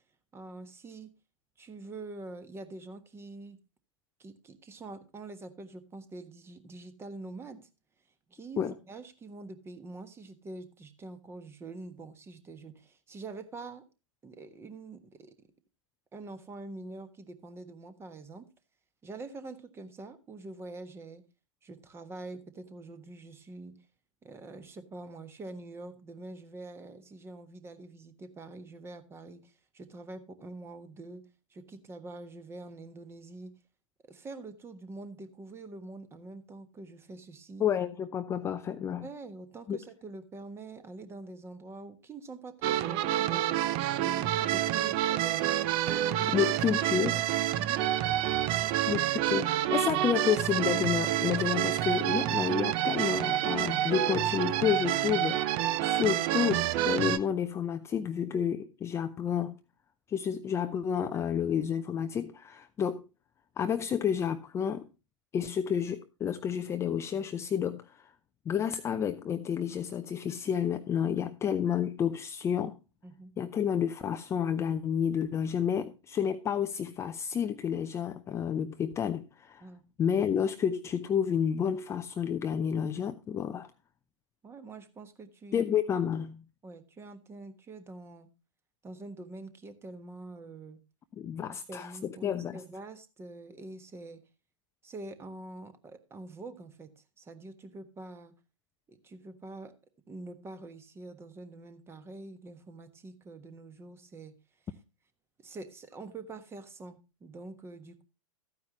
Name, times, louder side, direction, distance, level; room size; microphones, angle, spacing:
voice 1, 0.3-1.1 1.6-3.6 4.2-7.7 8.3-13.8 14.2-15.3 16.1-18.5 19.0-21.2 21.6-23.8 24.2-33.5 34.1-37.6 39.0-43.5 44.0-45.5 46.1-46.4 46.9-47.3 47.5-47.9 48.5-48.7 73.0-73.3 79.6-79.8 84.4-85.7 86.6-88.3 88.8-90.8 91.5-94.2 94.8-98.3 98.9-99.7 100.1-104.4 105.4-108.0, right 2 dB, 15° right, 1.3 m, -45 dB
voice 2, 37.6-39.1 39.7-39.8 46.3-47.1 48.9-59.6 60.1-63.0 63.6-64.9 65.3-68.1 68.5-72.8 73.4-79.6 80.0-83.7 85.5-86.4 91.2-92.6, left 8 dB, 15° left, 0.5 m, -30 dB
sound 1, 42.6-57.2, right 13 dB, 35° right, 0.7 m, -28 dB
13.5 x 9.5 x 2.9 m
figure-of-eight pair, 105°, 17 cm